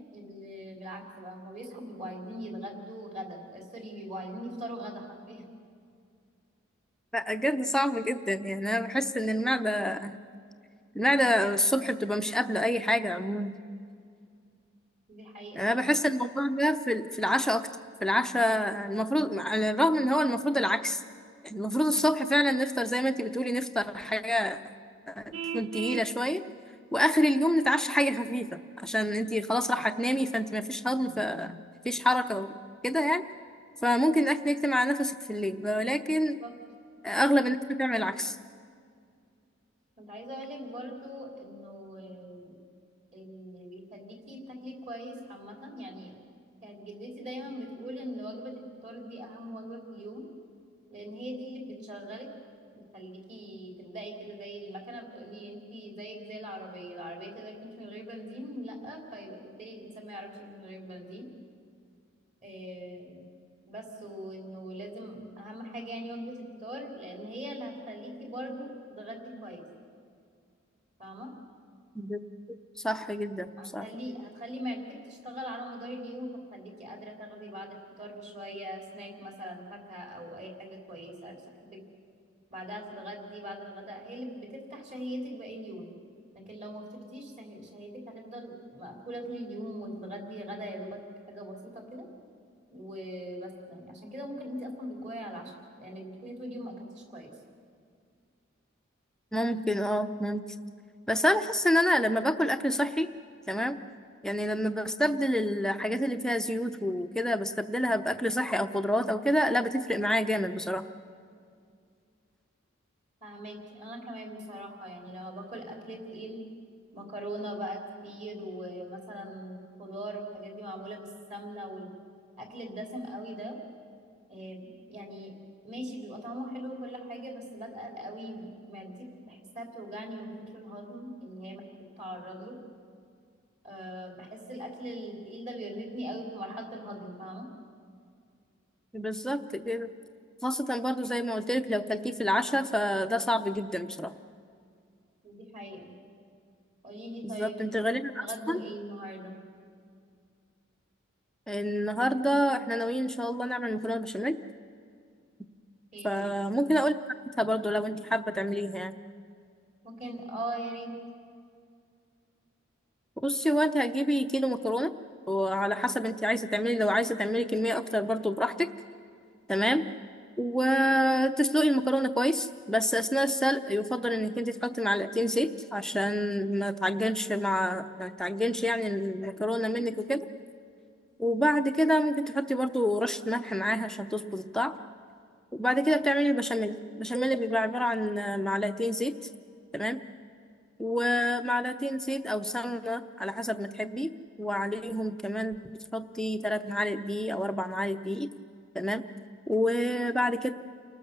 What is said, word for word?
ال- بالعكس بقى هما بيصحوا بيبقوا عايزين يتغدوا غدا، آه، سوري، بيبقوا عايزين يفطروا غدا حرفيا. لا بجد صعب جدا، يعني انا بحس ان المعده المعده الصبح بتبقى مش قابله اي حاجه عموما. دي حقيقة يعني انا فعلا. بحس الموضوع ده في ال- في العشاء اكتر. في العشاء المفروض، على الرغم ان هو المفروض العكس، يعني المفروض الصبح فعلا نفطر زي ما انتي بتقولي، نفطر حاجه تكون تقيله شويه، واخر اليوم نتعشى حاجه خفيفه عشان انتي خلاص راح تنامي، فانتي ما فيش هضم فمفيش حركه وكده يعني. فممكن الاكل يكتم على نفسك في الليل، ولكن بالظبط. اغلب الناس بتعمل العكس. كنت عايزة اقولك برضو انه اللي بيخليكي تاكلي كويس عامة يعني، كانت جدتي دايما بتقول ان وجبة الفطار دي اهم وجبة في اليوم، لان هي دي اللي بتشغلك، بتخليكي تبدأي كده زي المكنة، بتقولي انتي زيك زي العربية، العربية تقدر تمشي من غير بنزين؟ لأ، فيبقى بالتالي الإنسان ما يعرفش يمشي من غير بنزين. إيه، بس وانه لازم اهم حاجة يعني وجبة الفطار، لان هي اللي هتخليكي برضو تتغدي كويس، فاهمة؟ صح جدا صح. هتخلي هتخلي معدتك تشتغل على مدار اليوم، فتخليكي قادرة تاخدي بعد الفطار بشوية سناك مثلا، فاكهة أو أي حاجة كويسة لصحتك. بعدها تتغدي، بعد الغداء هي اللي بتفتح شهيتك باقي اليوم. لكن لو ما فطرتيش شه- شهيتك هتفضل مقفولة طول اليوم، وتتغدي غدا يا دوبك حاجة بسيطة كده وبس. يعني عشان كده ممكن انتي أصلا تجوعي على العشاء، لأنك بتكوني طول اليوم ما أكلتيش كويس. ممكن اه ممكن. بس انا بحس ان انا لما باكل اكل صحي، تمام، يعني لما بستبدل الحاجات اللي فيها زيوت وكده بستبدلها باكل صحي او خضروات او كده، لا بتفرق معايا جامد بصراحه. فهماكي. انا كمان بصراحة يعني لما باكل اكل تقيل، مكرونة بقى كتير ومثلا خضار والحاجات دي معمولة بالسمنة والاكل الدسم قوي ده، إيه يعني، ماشي بيبقى طعمه حلو وكل حاجة، بس بتقل قوي، معدتي بحسها بتوجعني من كتر الهضم اللي هي محتاجة تتعرض له. أه بحس الاكل التقيل ده بيرهقني قوي في مرحلة الهضم، فاهمة؟ بالظبط كده. خاصه برضو زي ما قلت لك، لو كلتيه في العشاء فده صعب جدا بصراحه. دي حقيقة. قوليلي طيب، بالظبط. انت انتوا غالبا هتتغدوا اصلا ايه النهاردة؟ النهارده احنا ناويين ان شاء الله نعمل مكرونه بشاميل، ايه؟ فممكن اقول لك طريقتها برضو لو انت حابه تعمليها يعني. ممكن، اه يا ريت. بصي، هو انت هتجيبي كيلو مكرونه، وعلى حسب انت عايزه تعملي، لو عايزه تعملي كميه اكتر برضو براحتك، تمام. وتسلقي المكرونه كويس، بس اثناء السلق يفضل انك انت تحطي معلقتين زيت عشان ما تعجنش مع ما تعجنش يعني المكرونه منك وكده. وبعد كده ممكن تحطي برضو رشه ملح معاها عشان تظبط الطعم. وبعد كده بتعملي البشاميل. البشاميل بيبقى عباره عن معلقتين زيت، تمام، ومعلقتين زيت او سمنه على حسب ما تحبي، وعليهم كمان بتحطي ثلاث معالق دقيق او اربع معالق دقيق، تمام. وبعد كده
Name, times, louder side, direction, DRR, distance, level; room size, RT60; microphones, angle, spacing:
voice 1, 0.1-5.4 15.1-15.9 36.4-36.5 40.0-42.5 43.1-46.1 46.6-50.2 50.9-52.3 52.7-61.3 62.4-63.2 63.7-69.6 71.0-71.3 73.6-81.4 81.7-81.8 82.5-85.9 86.3-91.0 91.3-92.0 92.7-95.5 95.8-97.3 113.2-116.4 116.9-121.9 122.4-123.6 124.3-125.3 125.6-132.6 133.6-137.5 145.2-145.9 146.8-147.6 147.9-149.4 155.9-156.3 159.8-160.9, equal, 35° right, 1 dB, 3.5 m, -41 dB
voice 2, 7.1-10.2 10.9-13.5 15.5-17.7 18.0-21.0 21.4-24.6 25.1-25.2 25.5-26.4 26.9-31.6 31.8-32.5 32.8-33.2 33.8-36.4 37.0-38.4 71.9-72.2 72.8-73.9 99.3-100.4 101.1-103.1 103.5-103.8 104.2-110.8 138.9-139.9 140.4-144.1 147.2-148.6 151.5-154.4 156.0-157.0 157.4-158.9 163.2-164.9 165.3-168.7 169.5-169.8 170.4-180.3 181.2-184.8 185.5-189.1 189.7-190.0 190.8-194.1 194.4-195.6 195.9-198.3 198.7-199.0 199.5-200.5, equal, 5° left, 9 dB, 0.6 m, -28 dB
Vehicle horn car horn honking, 25.3-26.1, right 7 dB, 80° right, 0.5 m, -35 dB
29.0 x 19.0 x 6.9 m, 2.3 s
head